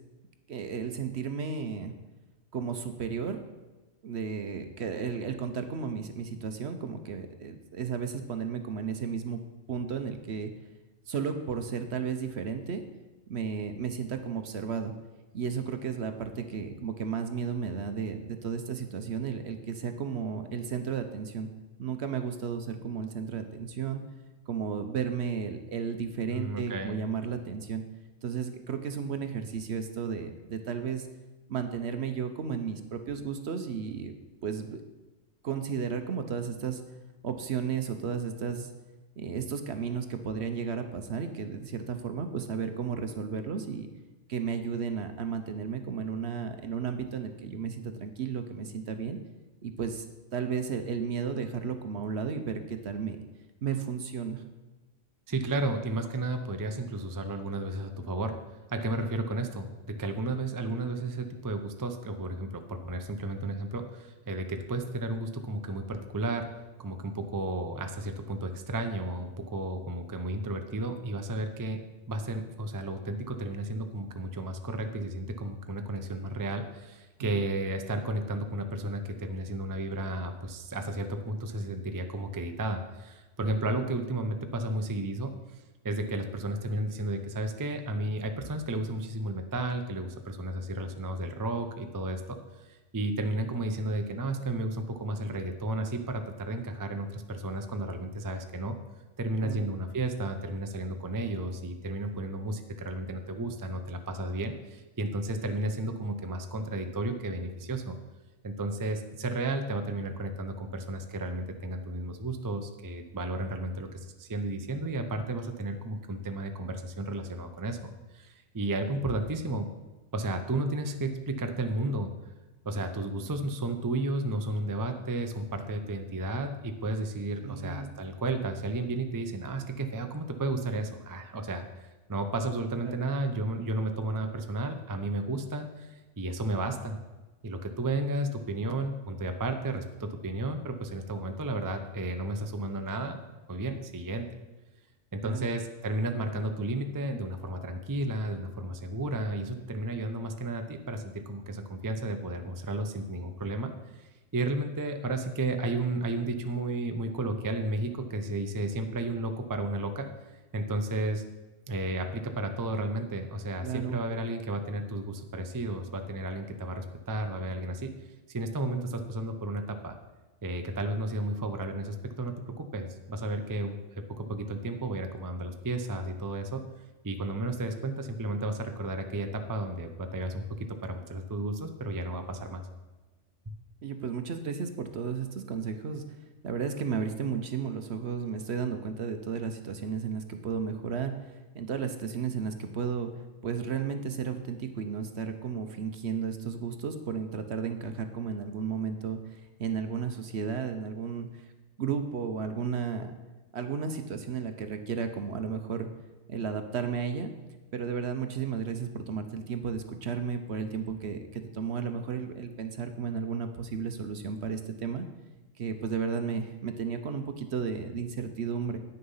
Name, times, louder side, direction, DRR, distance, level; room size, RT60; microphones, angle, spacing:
voice 1, 0.5-1.9 2.5-3.4 4.0-9.4 9.7-10.5 11.1-12.8 13.3-14.9 15.3-21.5 21.8-24.0 24.5-27.8 28.2-31.1 31.5-34.1 34.4-34.8 35.4-36.8 37.2-38.7 39.2-43.9 44.3-49.2 49.6-50.1 50.3-53.2 53.6-54.4 77.2-77.5 99.4-99.7 127.4-127.9 132.8-133.1 145.2-145.6 163.6-164.0 183.8-186.0 186.4-193.1 193.4-201.5 201.8-203.1 203.5-205.9 206.3-207.3 207.7-215.0 215.6-218.8, right 6 dB, 60° right, 8 dB, 1.0 m, -33 dB
voice 2, 26.3-27.0 55.3-58.3 58.7-66.5 66.8-71.8 72.1-85.6 85.8-98.8 99.2-108.0 108.4-119.7 120.1-122.1 122.6-137.0 137.4-143.2 143.5-144.4 145.1-154.1 154.3-160.1 160.5-161.2 161.7-167.9 168.3-169.9 170.4-176.6 177.0-182.6 183.5-183.6, right 2 dB, 25° right, 6 dB, 0.5 m, -33 dB
9.4 x 6.7 x 5.6 m, 1.2 s
omnidirectional pair, 1.3 m